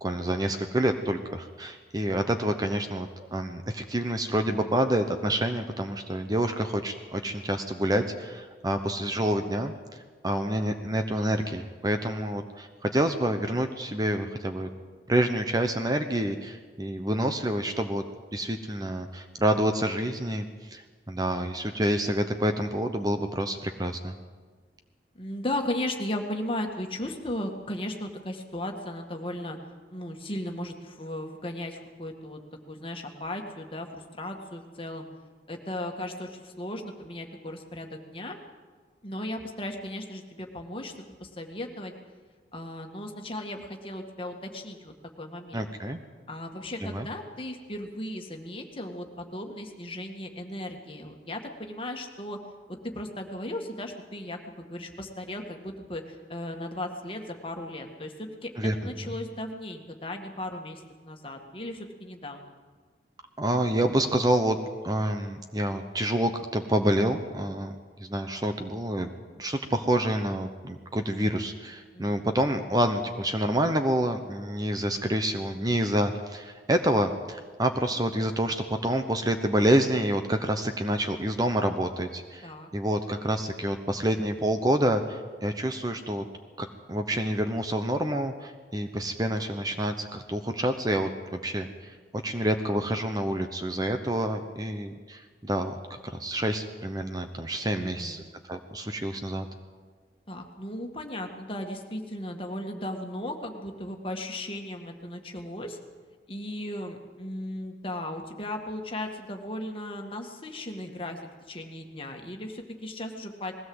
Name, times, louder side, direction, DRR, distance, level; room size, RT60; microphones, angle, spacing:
voice 1, 0.0-14.7 15.1-18.0 18.3-24.1 45.5-46.0 46.8-47.1 58.6-58.9 63.4-64.6 64.8-69.1 69.4-86.2 86.6-92.0 92.2-99.5, right 1 dB, 20° right, 7 dB, 0.9 m, -28 dB
voice 2, 25.1-29.6 29.9-32.4 32.7-35.1 35.5-38.4 39.0-40.9 41.2-41.9 42.5-45.7 46.3-52.4 52.7-58.5 58.8-62.5 71.9-72.3 82.4-82.7 97.8-98.2 100.3-105.8 106.3-111.2 111.5-113.5, left 1 dB, 30° left, 3 dB, 1.9 m, -36 dB
20.0 x 16.5 x 7.9 m, 1.5 s
head